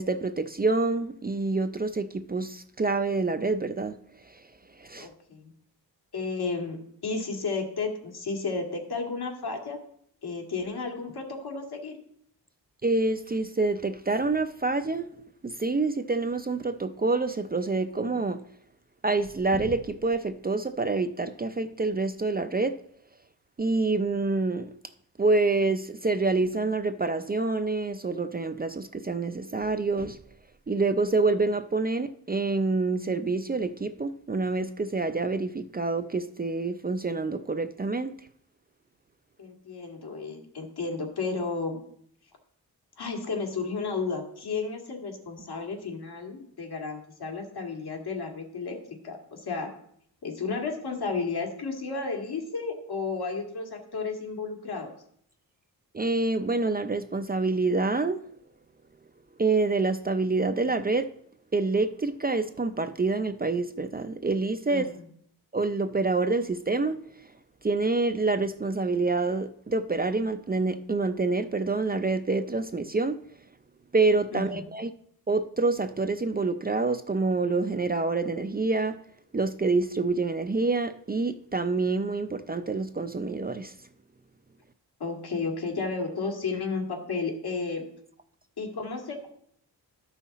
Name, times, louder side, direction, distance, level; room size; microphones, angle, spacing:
voice 1, 0.0-4.0 4.3-4.4 4.8-5.1 12.8-15.1 15.4-18.4 19.0-22.8 23.6-24.7 25.2-30.2 30.7-38.1 55.9-58.2 59.4-61.1 61.5-64.9 65.5-67.0 67.6-73.2 73.9-74.9 75.3-79.0 79.3-83.7, right 3 dB, 25° right, 0.5 m, -27 dB
voice 2, 5.0-5.5 6.1-6.8 7.0-9.8 10.2-12.0 39.4-41.8 43.0-48.8 49.0-49.7 50.2-54.9 64.7-65.1 74.3-74.6 85.0-87.9 88.6-89.3, left 4 dB, 70° left, 2.1 m, -32 dB
13.0 x 5.7 x 4.1 m
wide cardioid pair, 90°, 39 cm